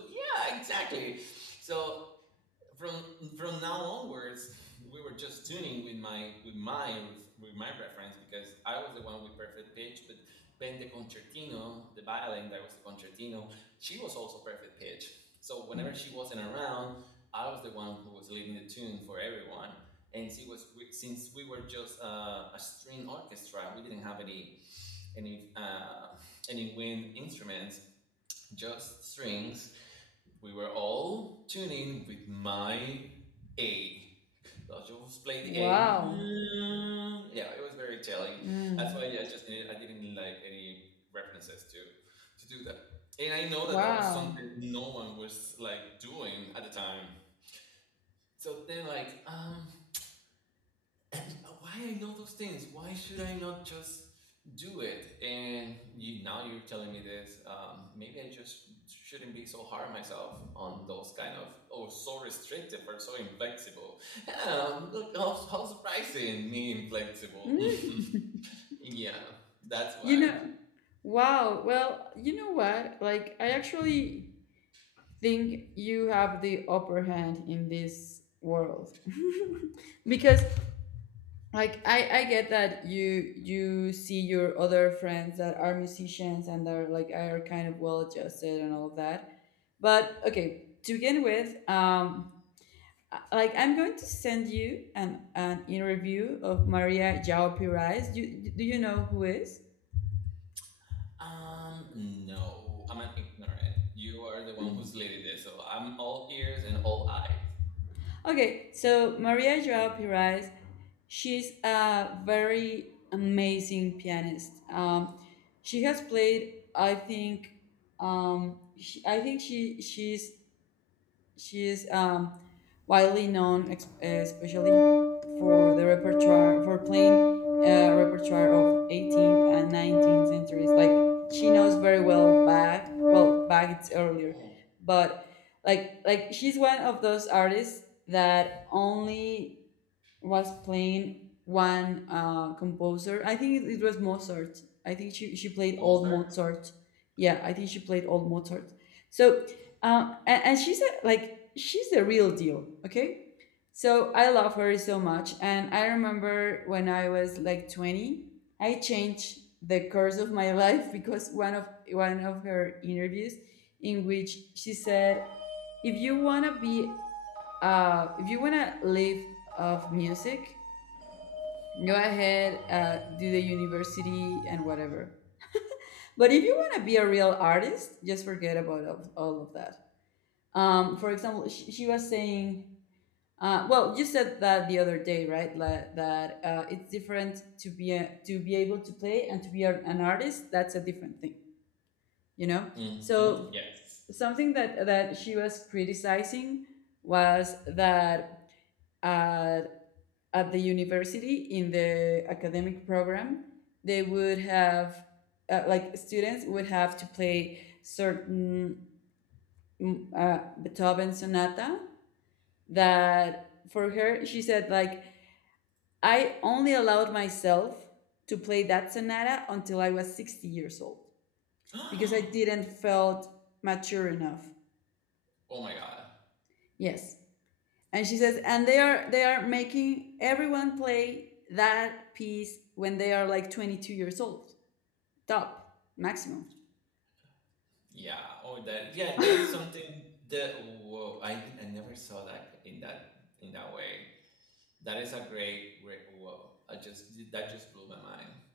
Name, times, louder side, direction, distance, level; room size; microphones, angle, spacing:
voice 1, 0.0-2.0 2.8-9.5 9.7-19.7 20.1-27.8 28.3-30.1 30.4-33.2 33.6-34.1 34.4-40.8 41.1-42.7 43.2-47.1 47.4-47.8 48.4-50.2 51.1-68.1 68.4-69.3 69.6-70.3 73.8-74.0 74.7-74.9 100.8-107.4 134.2-134.5 140.0-140.2 145.8-146.2 171.6-171.7 192.8-194.0 221.7-222.3 225.5-226.1 237.9-243.0 243.4-248.4, right 2 dB, 30° right, 2.8 m, -41 dB
voice 2, 35.4-36.2 38.4-38.9 43.7-44.4 67.5-68.3 70.0-70.5 71.0-74.2 75.2-78.0 78.4-80.7 81.5-89.2 89.8-90.6 90.8-92.2 93.1-99.5 99.9-100.2 103.8-103.9 104.6-104.8 108.0-110.5 111.1-112.9 113.1-115.2 115.6-117.4 118.0-120.3 121.4-122.3 122.9-124.8 125.4-127.2 127.6-131.0 131.3-134.3 134.8-135.2 135.6-137.7 138.1-139.5 140.2-141.2 141.5-144.5 144.8-146.6 147.2-148.7 149.1-149.6 149.8-151.3 151.6-153.2 153.8-158.2 158.6-163.4 163.8-165.3 165.8-167.0 167.6-169.2 169.5-170.5 171.7-175.1 175.5-179.7 180.5-182.6 183.4-191.4 192.4-192.7 193.1-193.4 194.1-196.6 197.0-198.3 199.0-199.8 200.3-203.4 203.8-205.0 205.5-208.8 209.8-211.9 212.7-213.4 213.7-215.1 216.0-217.8 218.3-221.0 221.9-223.3 223.6-224.5 226.8-227.1 227.9-232.5 232.8-234.4 235.3-235.6 236.0-236.5 239.2-239.5, left 14 dB, 75° left, 0.4 m, -29 dB
Organ, 124.1-133.5, left 4 dB, 20° left, 0.5 m, -23 dB
sound 1, 164.8-174.8, equal, 55° right, 3.4 m, -43 dB
12.5 x 10.5 x 2.6 m
cardioid pair, 110°, 17 cm